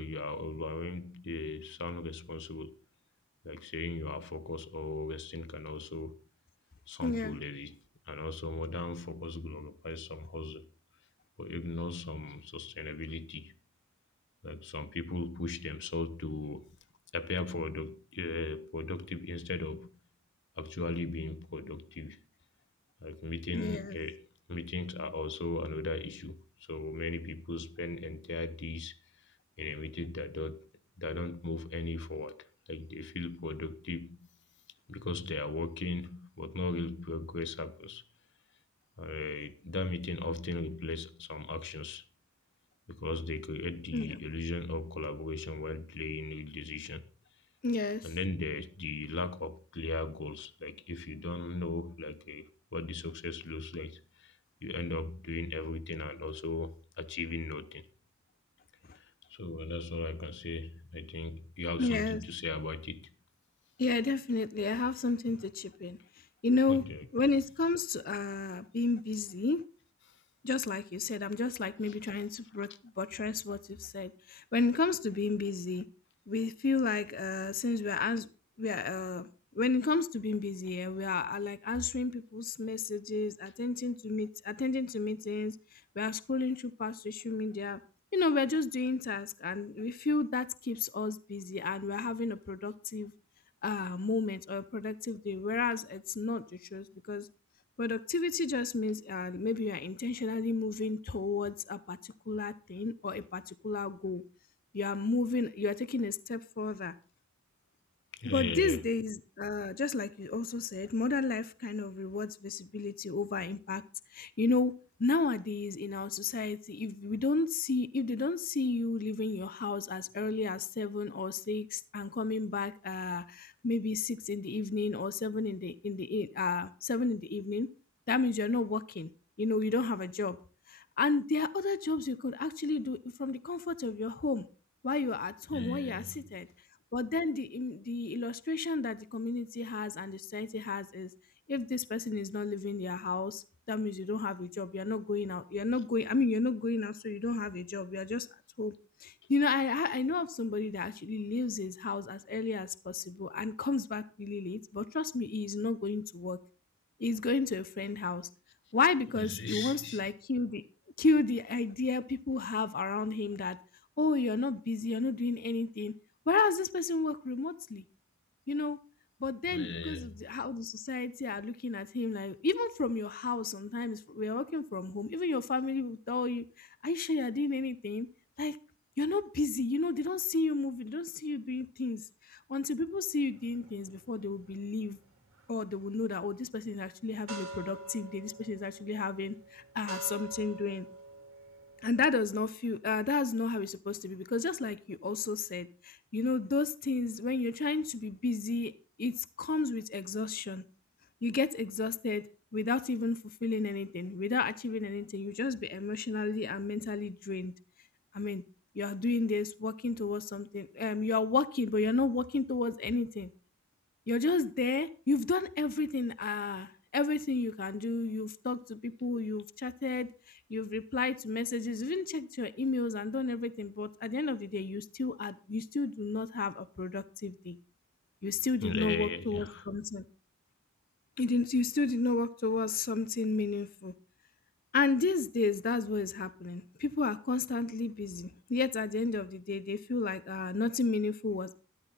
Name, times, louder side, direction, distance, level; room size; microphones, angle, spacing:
voice 1, 0.0-2.8 3.4-6.2 6.9-7.8 8.1-10.7 11.4-13.5 14.4-16.7 17.1-19.9 20.6-22.2 23.0-28.9 29.6-30.7 31.0-34.3 34.9-38.0 39.0-42.0 42.9-47.1 48.0-57.9 58.9-63.1 65.3-65.4 66.7-67.1 70.1-70.2 71.6-72.0 72.7-72.8 108.1-108.8 135.5-136.3 159.2-160.0 169.5-170.3 228.6-229.7, left 3 dB, 60° left, 1.1 m, -38 dB
voice 2, 7.0-7.4 23.5-24.0 43.9-44.2 47.6-48.1 61.8-62.2 63.8-66.0 66.4-66.8 67.1-69.6 70.4-72.7 73.0-75.8 76.3-78.3 78.6-79.3 79.5-85.5 86.0-87.8 88.1-93.1 93.6-97.3 97.8-102.0 102.3-104.2 104.7-106.9 108.2-113.8 114.1-114.7 115.0-127.7 128.1-129.1 129.4-130.4 130.7-134.5 134.8-136.5 136.9-141.1 141.5-143.4 143.7-148.3 148.6-148.7 149.0-156.4 157.0-158.3 158.7-160.6 161.0-163.6 164.0-165.9 166.3-167.8 168.5-168.8 169.2-178.1 178.4-178.6 179.0-182.0 182.3-185.0 185.5-190.9 191.8-198.7 199.0-200.6 201.2-202.2 202.5-207.5 208.1-208.4 208.8-213.3 214.1-220.1 220.5-227.6 228.2-230.0 231.2-233.9 234.7-241.5, left 4 dB, 45° left, 0.7 m, -32 dB
sound 1, 183.1-192.4, right 2 dB, 75° right, 3.6 m, -48 dB
13.0 x 12.5 x 4.1 m
head